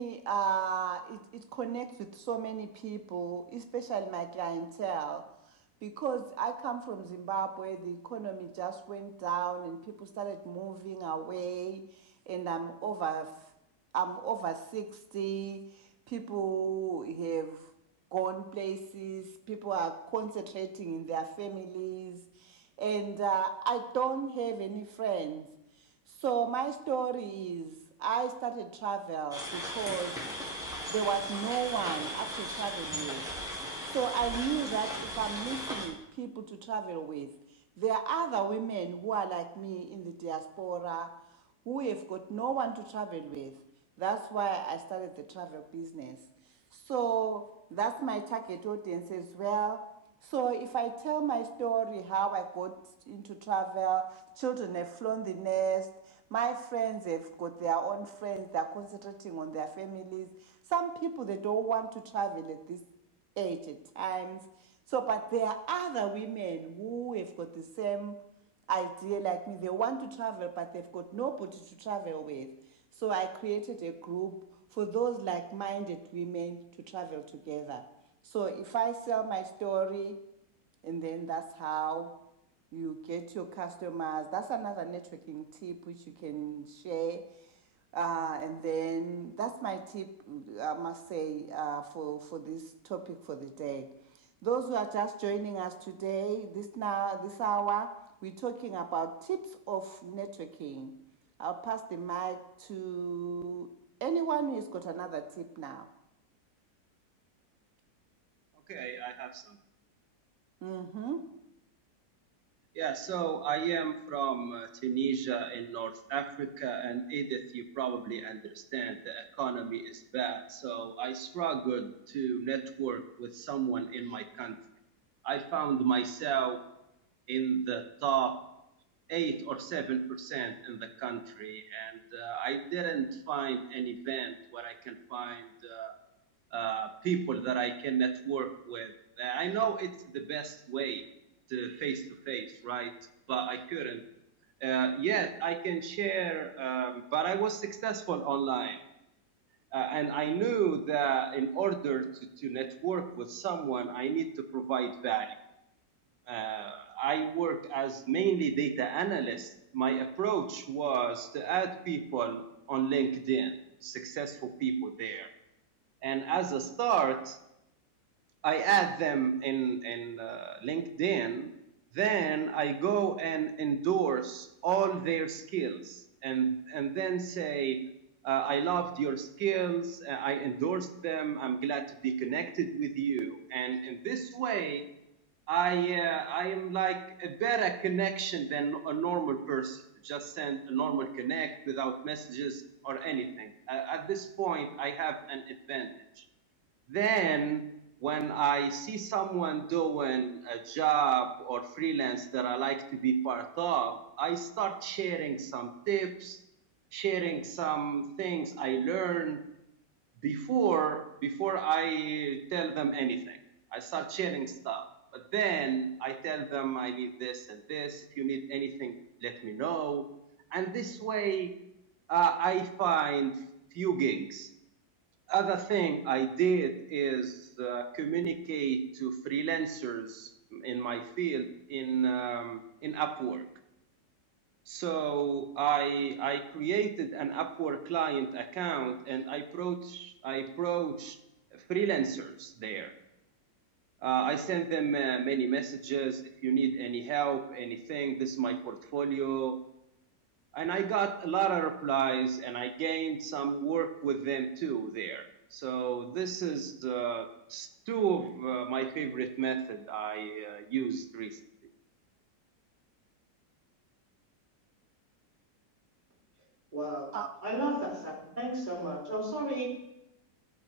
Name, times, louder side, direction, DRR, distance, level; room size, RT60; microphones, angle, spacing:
voice 1, 0.0-5.2 5.8-11.8 12.3-13.3 13.9-15.6 16.1-17.6 18.1-25.5 26.2-30.2 30.9-33.3 33.9-37.3 37.8-41.1 41.7-43.6 44.0-46.2 46.7-47.5 47.7-49.8 50.2-52.7 53.1-60.3 60.7-62.8 63.4-64.4 64.9-68.2 68.7-72.5 73.0-74.4 74.7-77.8 78.2-80.2 80.8-82.1 82.7-87.2 87.9-93.9 94.4-97.9 98.2-100.9 101.4-103.7 104.0-105.9 110.6-111.2 267.1-267.3, right 7 dB, 70° right, 9 dB, 0.8 m, -34 dB
sound 1, 29.3-35.9, equal, ahead, 1.4 m, -38 dB
voice 2, 108.7-109.6 112.8-124.6 125.2-126.6 127.3-128.4 129.1-135.9 136.5-141.0 141.5-142.9 143.3-144.0 144.6-148.8 149.7-155.4 156.3-165.3 166.0-167.4 168.4-171.5 171.9-177.9 178.2-184.8 185.5-195.9 196.2-196.3 196.9-197.7 198.0-206.4 206.9-209.4 210.2-213.4 213.7-214.9 215.1-219.0 219.2-220.1 220.5-221.5 222.1-223.4 223.7-224.5 225.3-231.4 231.7-233.5 234.7-241.2 241.5-242.9 244.0-249.6 250.5-261.4, right 8 dB, 90° right, 10 dB, 1.4 m, -32 dB
voice 3, 266.7-267.1 267.4-269.6, right 1 dB, 25° right, -7 dB, 3.3 m, -34 dB
13.0 x 5.5 x 4.3 m, 0.85 s
omnidirectional pair, 1.9 m